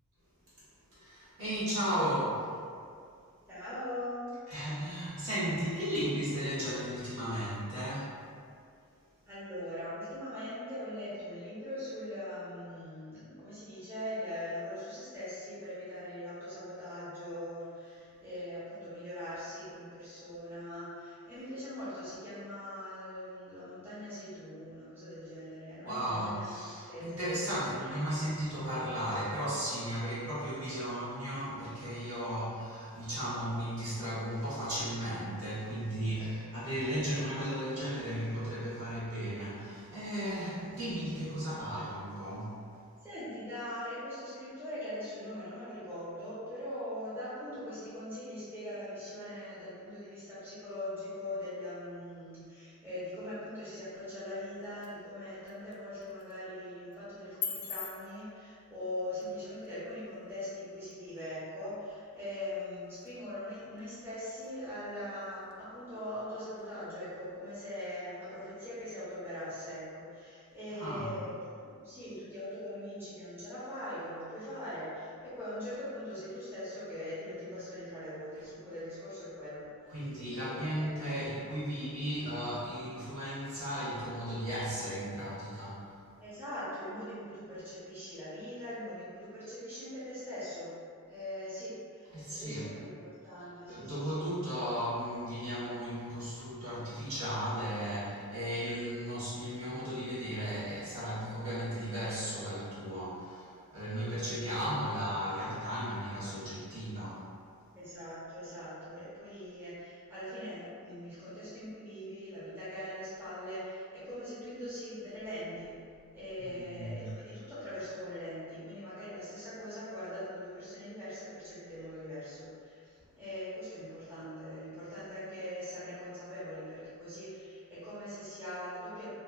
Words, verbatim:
Ehi, ciao! Ciao! Senti, che libri stai leggendo ultimamente? Allora, ultimamente ho letto un libro sul, mm, come si dice, il lavoro su se stessi per evitare l'autosabotaggio e appunto migliorarsi come persona. E mi piace molto, si chiama mm, La montagna sei tu, una cosa del genere. Non è Wow, presente in inglese. interessante, non ne ho mai sentito parlare, però sì, ne avrei proprio bisogno perché io, diciamo, mi distraggo un po' facilmente, quindi avere, leggere una cosa del genere mi potrebbe fare bene. Eh, dimmi di che cosa parla un po'. Senti, da, è questo scrittore che adesso il nome non me lo ricordo, però dà appunto questi consigli, spiega la visione dal punto di vista psicologico del, mm, eh, di come appunto ci si approccia alla vita, di come tante volte magari l'impatto di alcuni traumi o semplicemente di alcuni contesti in cui si vive, ecco, ehm, spingono noi, noi stessi al appunto autosabotaggio, ecco, come se una profezia che si autoavverasse, ecco. Ah, E sì, tu ti autoconvinci che non ce la fai, che non puoi fare, e poi a un certo punto sei tu stesso che diventi bastone tra le ruote. Il succo del discorso è quello. quindi l'ambiente in cui vivi, eh, influenza il tuo modo di essere in pratica. Esatto, il modo in cui tu percepisci la vita, il modo in cui tu percepisci anche te stesso. Eh, sì, Eh questo è sì. super importante, sì, sì, sì. Dopotutto mh, viviamo in un costrutto artificiale e il, nos- il mio modo di vedere sarà ovviamente diverso dal tuo. Eh, noi percepiamo la realtà in maniera soggettiva. Esatto, esatto. E poi eh, alla fine mm, il contesto in cui vivi, la vita che hai alle spalle, è come se tu indossi delle lenti e, e tu vedi tutto attraverso quelle lenti. Quindi magari la stessa cosa guardata da due persone diverse è percepita in modo diverso. E questo è importante. L'importante è anche esserne consapevoli, perché così è come se si ha la doppia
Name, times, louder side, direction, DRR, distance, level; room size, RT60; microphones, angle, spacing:
voice 1, 0.9-2.5 4.5-8.2 25.8-42.6 70.8-71.1 79.9-86.0 92.1-92.7 93.7-107.3 116.4-117.1, equal, 70° right, -11 dB, 1.2 m, -35 dB
voice 2, 3.5-4.3 9.3-27.6 43.0-79.7 80.4-81.4 86.2-90.8 91.1-94.3 107.7-115.8 116.1-129.1, left 1 dB, 10° right, -13 dB, 0.7 m, -42 dB
sound 1, 53.9-68.0, left 8 dB, 85° left, 0.4 m, -49 dB
2.9 x 2.4 x 2.3 m, 2.2 s
head